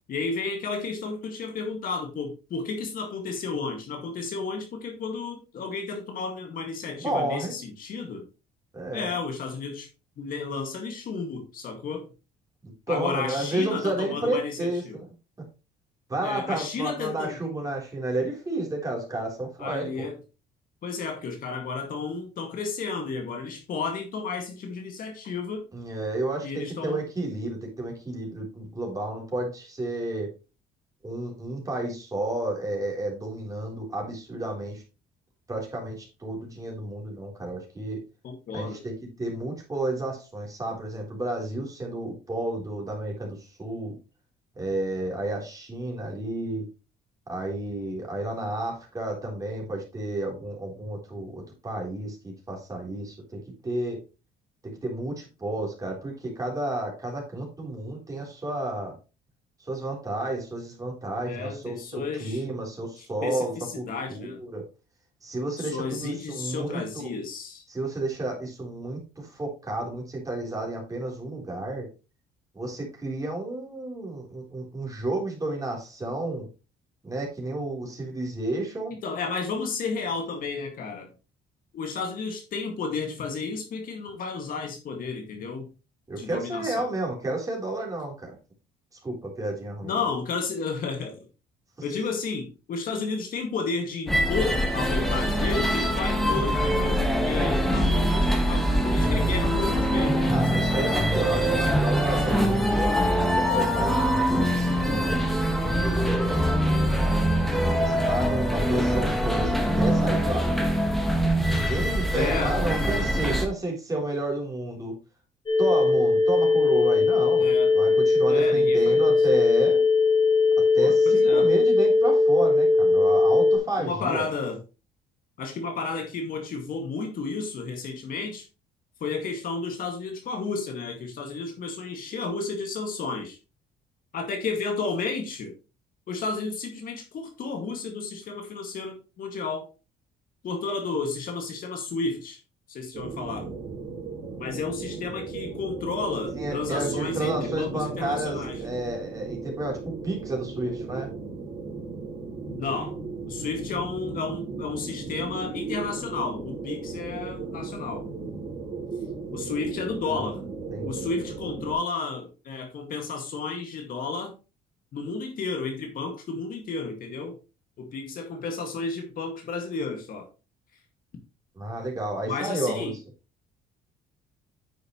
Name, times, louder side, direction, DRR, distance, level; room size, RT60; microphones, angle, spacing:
voice 1, 0.1-8.2 8.9-9.9 10.2-12.0 12.9-15.0 16.2-17.4 19.6-20.1 20.8-25.6 26.4-27.0 38.2-38.8 61.2-62.4 63.0-64.4 65.6-67.6 79.0-81.1 81.7-85.7 86.2-86.9 89.8-91.1 91.8-101.0 112.1-112.6 117.4-117.7 118.3-119.1 120.8-121.5 123.8-124.6 125.4-128.5 129.0-133.4 134.1-135.5 136.1-139.7 140.4-142.4 142.7-143.5 144.4-148.6 152.5-153.0 153.3-158.1 159.3-160.4 160.8-164.3 164.9-167.3 167.8-170.3 172.2-172.9, left 4 dB, 55° left, 4 dB, 2.1 m, -32 dB
voice 2, 7.0-7.5 8.7-9.1 12.9-15.1 16.1-20.1 25.7-30.3 31.0-34.8 35.5-38.0 38.5-38.9 39.2-43.9 44.6-46.7 47.3-54.0 54.8-58.9 59.6-64.6 65.2-67.1 67.7-71.9 72.5-76.5 77.0-78.9 86.1-88.4 88.9-90.0 100.3-105.2 106.1-106.9 107.5-110.7 111.5-114.9 115.6-119.8 120.6-124.3 146.3-151.1 160.1-160.3 160.7-161.1 171.6-172.9, right 2 dB, 20° right, -1 dB, 3.8 m, -31 dB
sound 1, 94.1-113.5, equal, ahead, 1.5 m, -23 dB
sound 2, 115.5-123.6, left 3 dB, 30° left, 1.9 m, -20 dB
sound 3, 142.9-161.7, right 4 dB, 35° right, 3.6 m, -36 dB
9.5 x 6.5 x 3.1 m, 0.30 s
cardioid pair, 110°, 17 cm